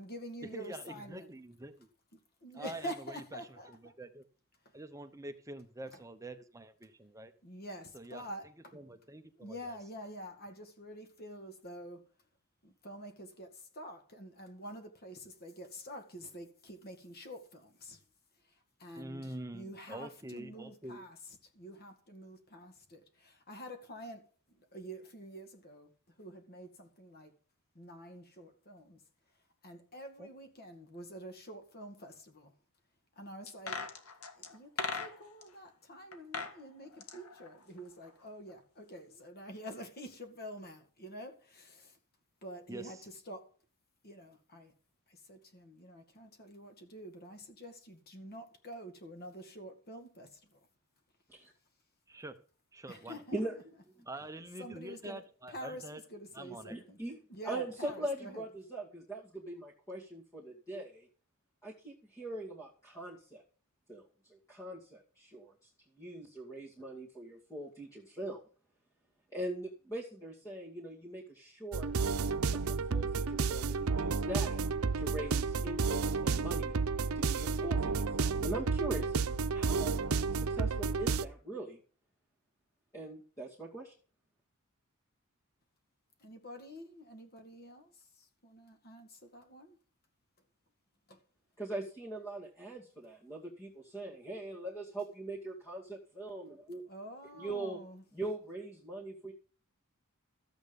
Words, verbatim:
I'm giving you your yeah, assignment. Exactly, exactly. I am a very passionate filmmaker. I just want to make films. That's all. That is my ambition, right? Yes. So yeah, but, thank you so much. Thank you so much. Yeah, yeah, yeah. I just really feel as though filmmakers get stuck, and, and one of the places they get stuck is they keep making short films. And mm, you have okay, to move okay. past. You have to move past it. I had a client a, year, a few years ago who had made something like nine short films, and every weekend was at a short film festival. And I was like, you can take all that time and money and make a feature. He was like, oh yeah, okay, so now he has a feature film out, you know? But yes. he had to stop, you know, I, I said to him, you know, I can't tell you what to do, but I suggest you do not go to another short film festival. Sure, sure, why? You know, I didn't Somebody was going to, Paris was going to say something. You, yeah, I'm so Paris, glad you brought this up, because that was going to be my question for the day. I keep hearing about concept films and concept shorts to use to raise money for your full feature film. And basically they're saying, you know, you make a short and use that to raise money to use your full feature film. And I'm curious, how successful is that really? And that's my question. Anybody? Anybody else want to answer that one? Because I've seen a lot of ads for that, and other people saying, "Hey, let us help you make your concept film, and you'll oh. you'll, you'll raise money for." You.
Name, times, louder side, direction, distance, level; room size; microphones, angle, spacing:
voice 1, 0.0-1.3 2.4-3.9 7.4-8.9 9.4-12.0 12.6-18.0 18.4-21.2 21.5-24.2 24.7-25.9 26.2-27.3 27.7-29.0 29.6-32.5 33.2-33.8 34.4-42.0 42.4-43.5 44.0-44.7 45.1-50.6 52.9-53.4 54.6-55.2 55.5-57.0 57.3-58.4 86.2-89.8 91.1-91.2 96.8-98.0, equal, 45° left, 2.1 m, -47 dB
voice 2, 0.5-1.9 2.5-4.2 4.7-7.3 7.9-8.2 8.7-9.8 19.0-21.0 30.2-30.3 42.7-43.0 52.1-52.4 52.7-53.2 54.1-56.0 56.3-56.8, right 1 dB, 15° right, 1.0 m, -46 dB
sound 1, 33.5-35.5 36.1-36.6 36.9-38.2 38.5-38.6, left 5 dB, 85° left, 2.0 m, -40 dB
voice 3, 56.7-57.2 57.4-61.1 61.6-63.4 63.9-64.0 64.3-65.7 66.0-68.4 69.3-71.9 72.5-74.6 75.0-76.7 77.1-79.1 79.5-80.0 80.3-81.8 82.9-83.9 91.6-96.8 97.3-97.8 98.1-99.3, right 2 dB, 15° left, 2.2 m, -41 dB
sound 2, 71.7-81.3, right 4 dB, 80° right, 0.7 m, -31 dB
14.0 x 8.1 x 5.3 m
head